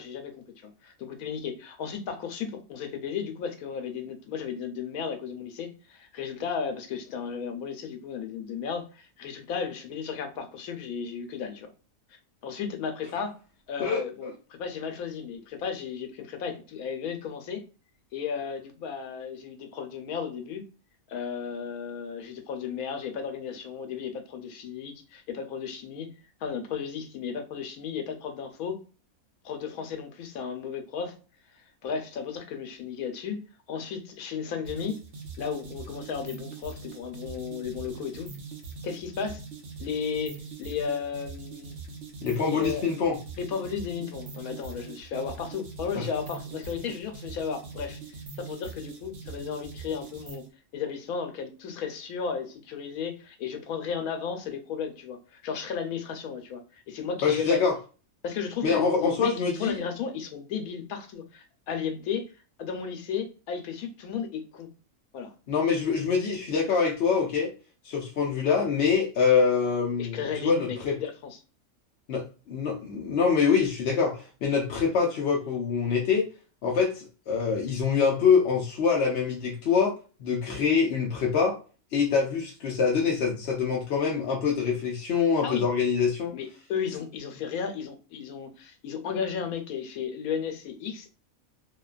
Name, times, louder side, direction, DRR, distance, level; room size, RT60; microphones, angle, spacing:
voice 1, 0.0-11.7 12.4-13.4 13.7-17.6 18.1-20.7 21.1-26.1 26.4-28.8 29.4-31.1 31.5-35.0 35.4-38.3 38.8-39.4 39.8-41.8 42.4-42.9 43.4-48.0 48.4-50.4 50.7-57.6 58.2-62.3 62.6-64.7 65.1-65.3 70.0-71.4 85.4-85.7 86.3-91.1, left 6 dB, 85° left, 6 dB, 1.1 m, -34 dB
voice 2, 13.8-14.3 42.2-43.2 45.9-46.0 57.2-57.7 58.6-59.7 65.5-67.5 67.8-70.9 72.1-76.2 76.6-79.9 80.2-81.6 81.9-86.3, left 5 dB, 65° left, -2 dB, 0.7 m, -25 dB
sound 1, 34.7-50.5, right 4 dB, 60° right, 1.0 m, -42 dB
2.8 x 2.2 x 2.3 m, 0.34 s
omnidirectional pair, 1.5 m